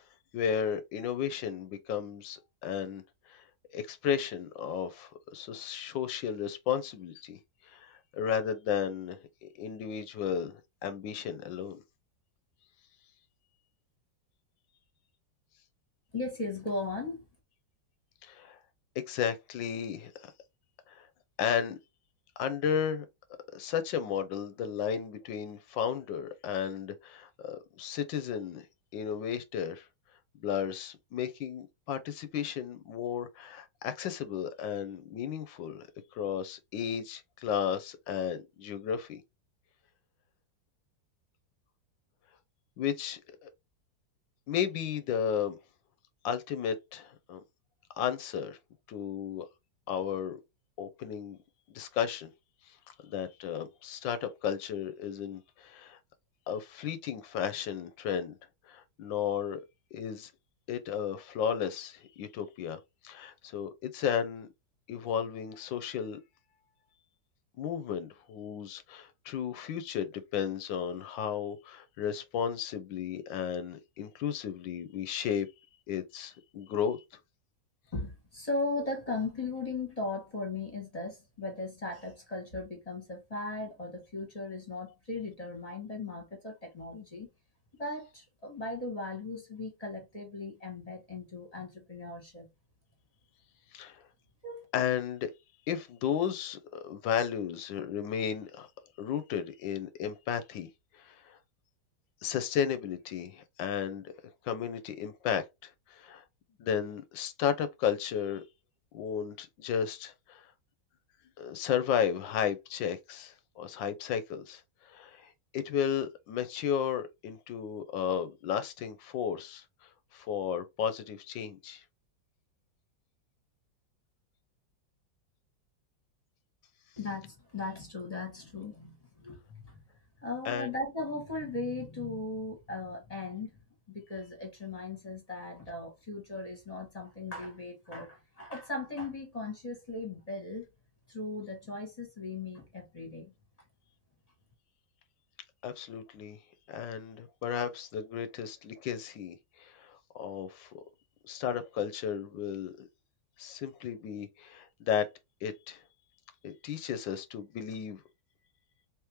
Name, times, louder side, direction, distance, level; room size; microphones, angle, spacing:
voice 1, 0.3-3.0 3.3-3.4 3.7-7.4 7.7-11.8 18.2-18.6 19.0-20.3 20.9-21.1 21.4-21.8 22.4-23.1 23.5-28.7 28.9-29.9 30.4-35.8 36.1-39.2 42.8-43.5 44.5-45.6 46.2-47.4 48.0-48.6 48.9-49.5 49.9-50.4 50.8-51.4 51.7-52.3 53.1-56.0 56.5-58.4 58.7-59.6 59.9-60.3 60.7-64.5 64.9-66.2 67.6-75.5 75.9-77.0 93.7-94.0 94.7-95.3 95.7-98.7 99.0-100.7 100.9-101.4 102.2-104.1 104.4-106.2 106.6-108.4 108.9-110.5 111.4-119.6 120.1-121.8 130.4-130.8 145.6-146.4 146.7-150.8 151.3-152.9 153.4-155.1 155.4-155.8 156.4-158.0, left 8 dB, 90° left, 1.3 m, -34 dB
voice 2, 16.1-17.2 77.9-87.3 87.8-92.5 94.4-94.6 127.0-129.8 130.2-133.5 133.9-140.7 141.1-143.3, left 2 dB, 25° left, 1.2 m, -37 dB
3.5 x 3.0 x 3.0 m
omnidirectional pair, 2.0 m